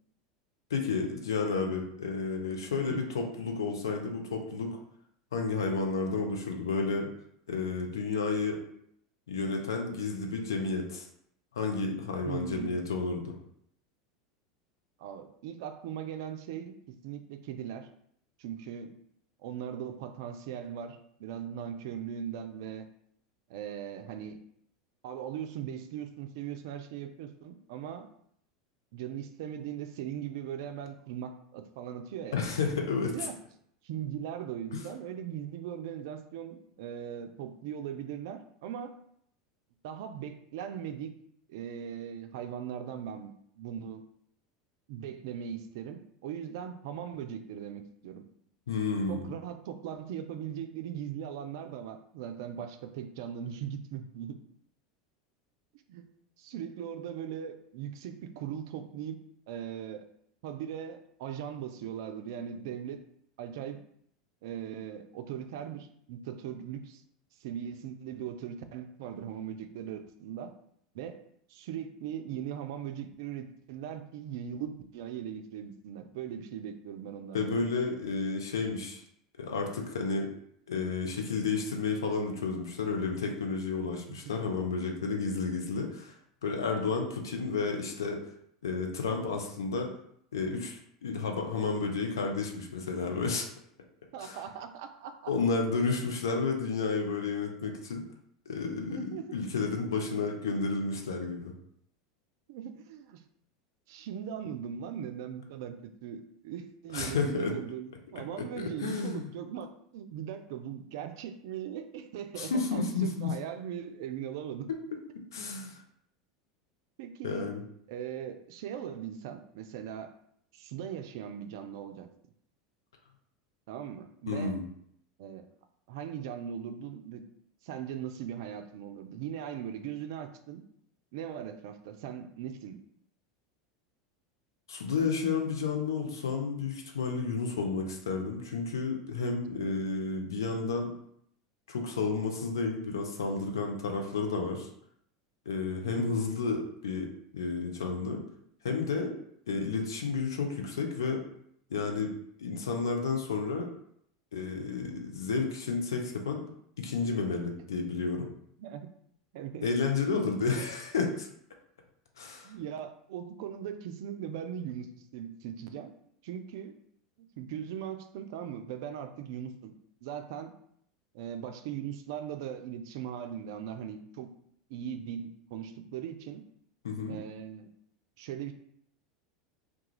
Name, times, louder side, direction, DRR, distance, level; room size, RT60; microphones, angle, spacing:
voice 1, 0.7-4.8 5.3-7.1 7.5-8.6 9.3-11.0 11.5-13.3 32.3-33.3 34.7-34.8 48.7-49.2 77.3-79.0 79.4-80.3 80.7-86.1 86.4-88.2 88.6-89.9 90.3-93.5 94.2-94.4 95.3-98.0 98.5-101.5 106.9-107.5 108.6-109.3 112.4-113.3 115.3-115.8 117.2-117.6 124.3-124.6 134.7-140.9 141.7-144.7 145.5-147.1 147.3-148.2 148.6-149.1 149.5-151.2 151.7-152.1 152.4-153.7 154.3-156.4 156.8-158.3 159.6-161.3 162.2-162.5 176.8-177.2, left 4 dB, 80° left, 3 dB, 0.5 m, -31 dB
voice 2, 12.2-12.7 15.0-16.7 17.0-17.9 18.4-18.9 19.4-22.9 23.5-24.4 25.0-28.1 28.9-32.4 33.1-33.3 33.8-39.0 39.8-41.1 41.5-44.0 44.9-48.3 49.1-54.4 55.9-56.0 56.4-59.2 59.5-60.1 60.4-63.0 63.4-63.8 64.4-67.0 67.4-70.5 70.9-71.2 71.5-77.6 84.4-84.5 94.1-95.3 98.7-99.2 102.5-103.2 103.9-105.8 106.0-114.7 117.0-117.5 117.9-120.2 120.5-122.1 123.7-124.6 125.2-125.5 125.9-127.2 127.6-130.6 131.1-132.8 145.8-146.1 158.6-158.9 159.3-159.7 162.4-165.9 166.2-166.8 167.2-169.7 170.0-170.5 171.1-174.3 174.7-176.4 177.1-177.7 178.2-178.5, right 9 dB, 65° right, 7 dB, 0.3 m, -39 dB
2.3 x 2.3 x 3.0 m, 0.68 s
hypercardioid pair, 85°, 2 cm